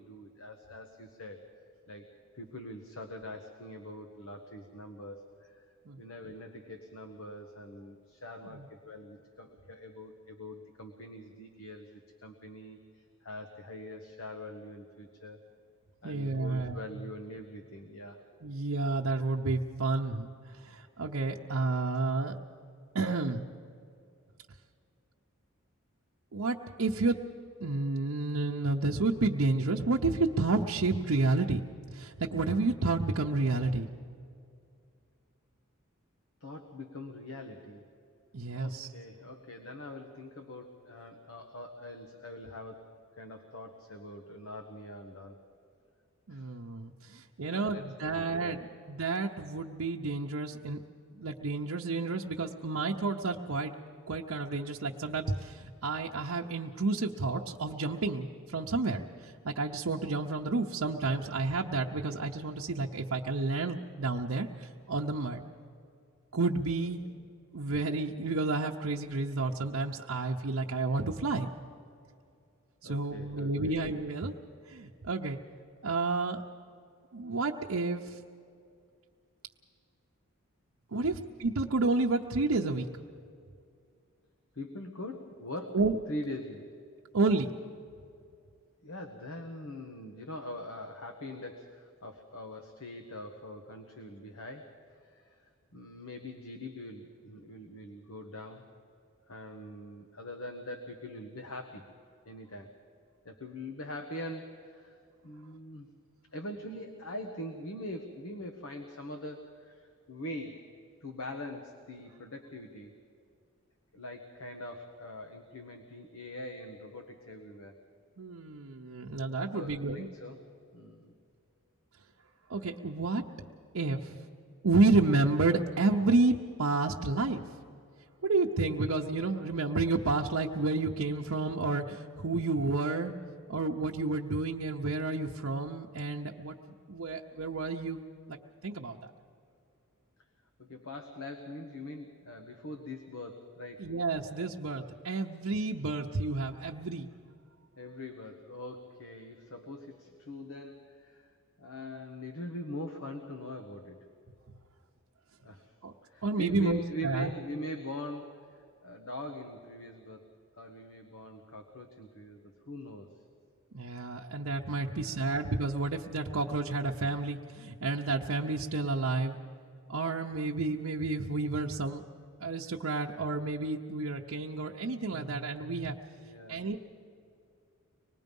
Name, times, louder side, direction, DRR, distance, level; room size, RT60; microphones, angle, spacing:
voice 1, 0.0-1.5 1.9-5.6 6.0-15.4 16.0-18.2 36.4-37.8 38.5-42.9 43.2-45.4 46.3-46.5 47.1-48.7 67.0-67.2 72.8-73.8 80.9-81.2 84.5-85.8 86.1-86.7 88.8-98.7 99.3-101.8 102.2-102.7 103.2-105.0 105.2-105.9 106.3-110.7 111.0-112.9 113.9-117.8 119.4-120.4 120.7-121.1 140.6-143.9 147.8-151.3 151.6-154.0 155.4-155.7 156.1-160.3 160.6-163.2 164.8-165.3 176.1-176.7, left 1 dB, 70° left, 5 dB, 1.3 m, -43 dB
voice 2, 16.0-16.8 18.4-20.3 20.6-22.4 22.9-23.5 26.3-27.1 27.6-31.6 31.9-33.9 38.3-38.9 46.3-50.8 51.2-53.7 54.1-65.4 66.3-67.0 67.5-71.5 72.8-74.4 74.7-75.4 75.8-76.4 77.1-78.1 80.9-82.9 85.7-86.0 87.1-87.5 118.2-120.1 122.5-123.2 123.7-124.2 124.6-127.4 128.2-133.1 133.5-136.5 136.9-138.0 138.3-138.4 138.6-139.0 143.8-147.1 155.8-155.9 156.2-157.3 163.7-169.4 169.9-172.0 172.4-175.9 176.5-176.8, right 3 dB, 85° right, 0 dB, 0.8 m, -30 dB
25.0 x 20.0 x 5.4 m, 2.4 s
head